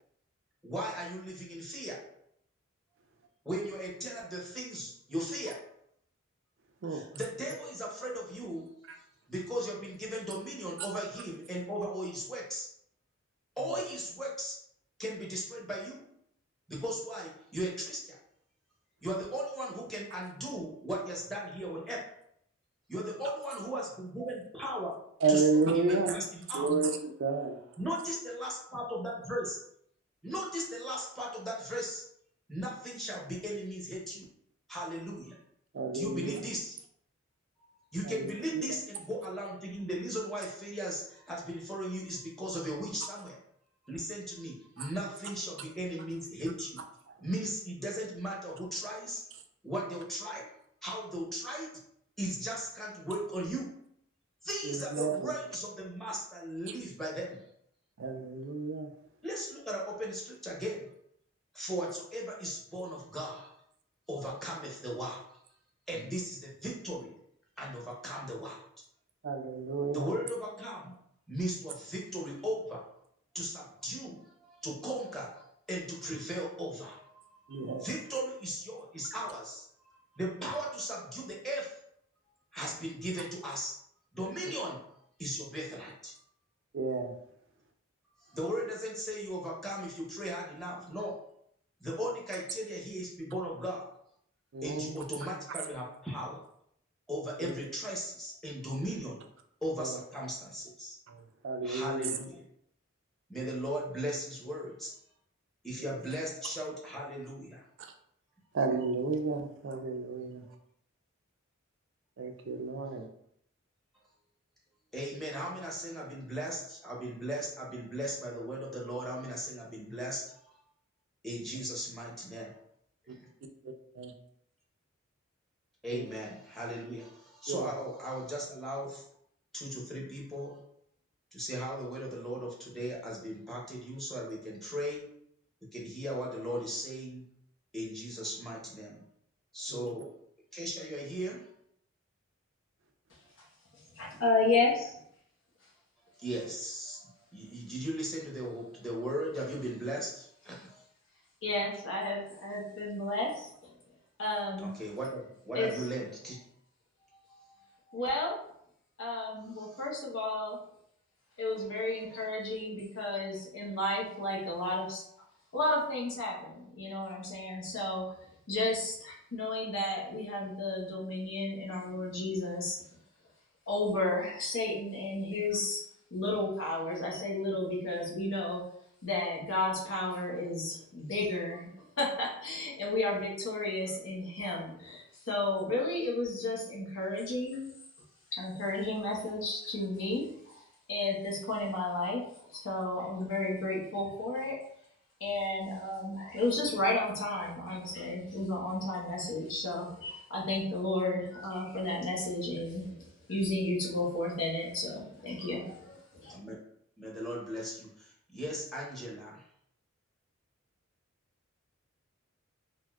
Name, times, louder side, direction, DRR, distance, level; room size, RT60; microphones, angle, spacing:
voice 1, 0.6-2.0 3.4-5.7 6.9-8.7 9.3-12.7 13.6-14.6 15.0-16.0 16.7-18.2 19.0-22.1 22.9-25.0 25.3-25.5 25.7-26.7 27.8-29.6 30.2-32.1 32.5-34.3 34.7-35.4 35.9-36.8 37.9-43.4 43.9-46.8 47.2-49.2 49.6-50.5 50.8-51.7 52.2-53.7 54.4-57.4 59.2-60.9 61.5-63.5 64.1-65.4 65.9-67.1 67.6-68.6 69.9-70.9 71.3-72.9 73.3-79.7 80.1-81.8 82.5-83.8 84.1-84.9 85.2-86.2 88.1-91.2 91.8-93.9 94.6-96.4 97.1-99.2 99.6-101.0 101.6-102.4 103.3-104.9 105.6-107.7 114.9-120.5 121.2-122.5 123.2-123.3 125.8-129.0 129.5-130.6 131.3-135.1 135.7-137.3 137.7-139.0 139.5-140.1 140.5-141.5 146.2-150.8 154.6-156.4 157.1-158.0 159.5-159.8 161.8-162.3 206.3-206.6 207.0-209.5, equal, ahead, -5 dB, 0.7 m, -38 dB
voice 2, 25.2-26.2 26.5-27.6 35.7-36.4 38.0-38.6 44.8-44.9 54.6-55.3 58.0-58.9 69.2-70.1 77.5-77.9 86.7-87.1 94.5-95.0 97.4-97.5 99.8-100.0 101.1-102.2 105.8-106.0 107.8-107.9 108.5-110.4 112.2-113.1 124.0-124.1 125.9-126.0 127.5-127.7 139.7-139.9, right 4 dB, 65° right, 5 dB, 0.4 m, -31 dB
voice 3, 144.0-145.0 151.4-153.7 154.2-154.7 155.5-155.9 157.9-158.4 159.0-160.6 161.4-165.0 165.5-168.0 168.5-172.8 173.7-175.8 176.1-178.6 179.0-181.7 182.0-187.7 188.3-190.6 190.9-192.2 192.5-194.6 195.2-206.4, left 2 dB, 70° left, -3 dB, 0.9 m, -33 dB
3.5 x 2.5 x 2.3 m, 0.70 s
head